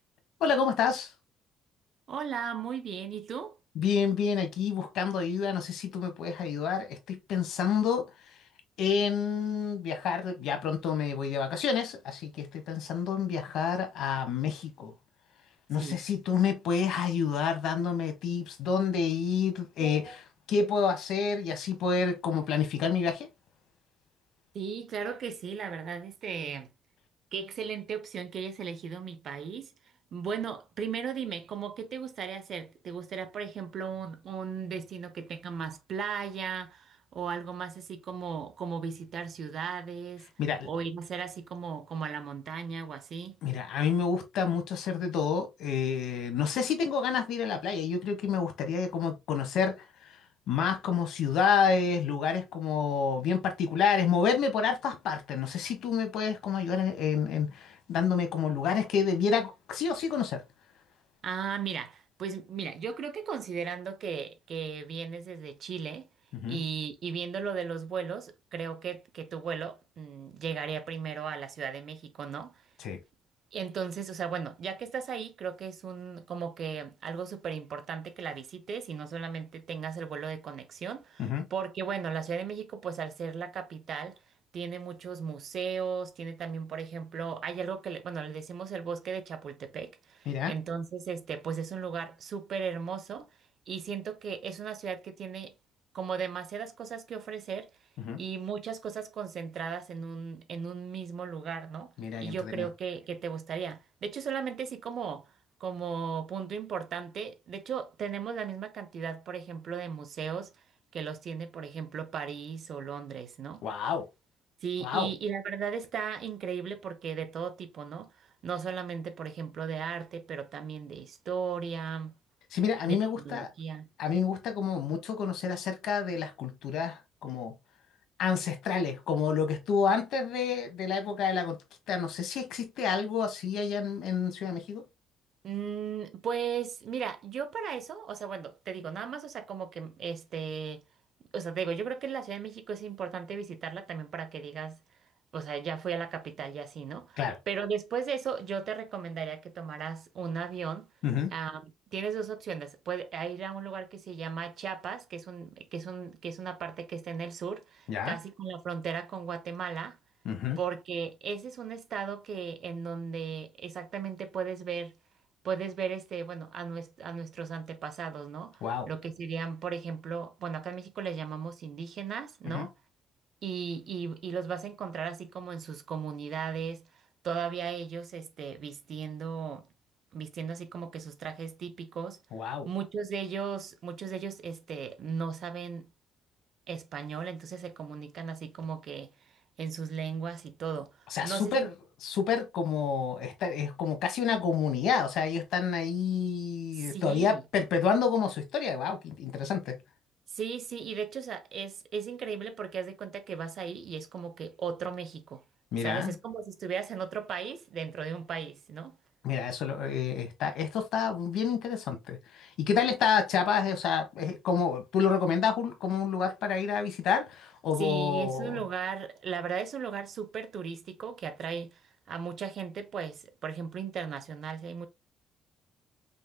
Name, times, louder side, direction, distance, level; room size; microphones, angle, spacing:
voice 1, 0.4-1.1 3.7-8.4 8.8-14.9 15.7-20.2 20.5-23.3 40.4-40.7 43.4-49.8 50.0-50.2 50.5-60.4 66.3-66.6 72.8-73.0 81.2-81.4 90.3-90.5 98.0-98.2 102.0-102.7 113.6-114.0 114.8-115.1 122.5-123.5 124.0-127.5 128.2-131.6 131.9-134.8 147.2-147.4 151.0-151.3 157.9-158.2 160.2-160.6 168.6-168.9 172.4-172.7 182.3-182.7 191.1-191.7 192.0-199.8 205.7-206.1 209.2-218.6, left 6 dB, 70° left, 1.2 m, -29 dB
voice 2, 2.1-3.5 15.8-16.0 19.8-20.2 24.5-26.7 27.3-29.7 30.1-40.3 40.6-43.3 61.2-66.1 66.5-72.6 73.5-84.2 84.5-93.3 93.7-95.5 95.9-97.7 98.2-101.9 102.2-105.3 105.6-110.5 110.9-113.6 114.6-122.1 122.9-123.9 135.4-140.8 141.3-144.8 145.3-147.2 147.5-150.9 151.3-160.0 160.6-165.0 165.4-172.7 173.4-176.9 177.2-179.7 180.1-182.2 182.6-185.9 186.7-189.1 189.6-190.9 191.2-191.7 196.8-197.4 200.3-205.4 205.8-209.0 217.8-221.8 222.1-224.9, right 6 dB, 50° right, 0.8 m, -36 dB
5.3 x 3.6 x 2.2 m
cardioid pair, 150°, 0 cm